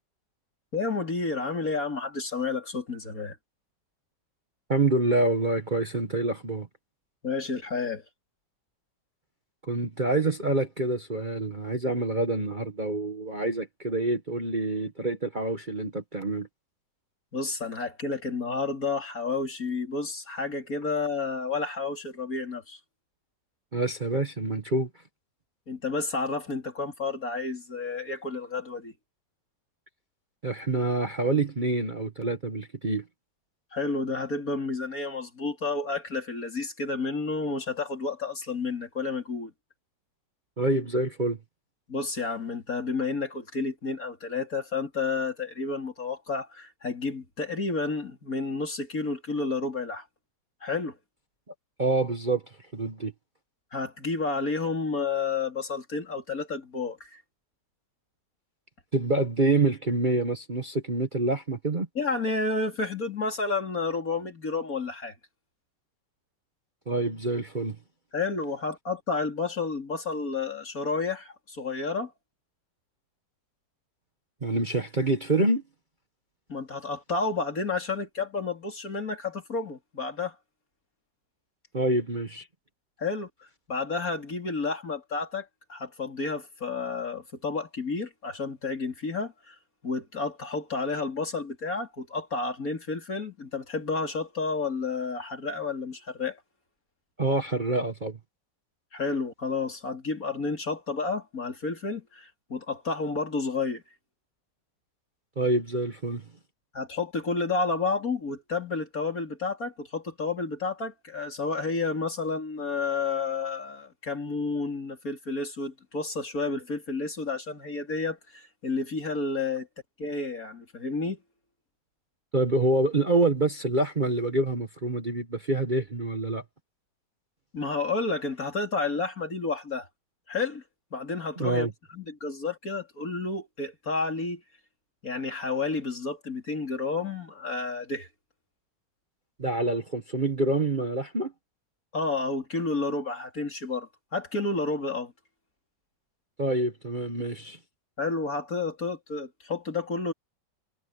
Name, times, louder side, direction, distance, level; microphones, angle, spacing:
voice 1, 0.7-3.4 7.2-8.0 17.3-22.8 25.7-28.9 33.7-39.5 41.9-50.1 50.6-51.0 53.7-57.2 62.0-65.1 68.1-72.1 76.5-80.4 83.0-83.3 83.7-89.5 89.8-96.4 98.9-103.8 106.7-119.7 120.0-121.2 127.5-129.9 130.3-130.6 130.9-134.4 135.0-138.1 141.9-145.1 148.0-150.1, left 4 dB, 50° left, 4.2 m, -31 dB
voice 2, 4.7-6.7 9.6-16.5 23.7-24.9 30.4-33.0 40.6-41.4 51.8-52.4 52.7-53.1 58.9-61.9 66.9-67.7 74.4-75.6 81.7-82.5 97.2-98.2 105.4-106.2 122.3-126.4 131.4-131.7 139.4-141.3 146.4-147.6, right 2 dB, 30° right, 1.5 m, -26 dB
omnidirectional pair, 1.9 m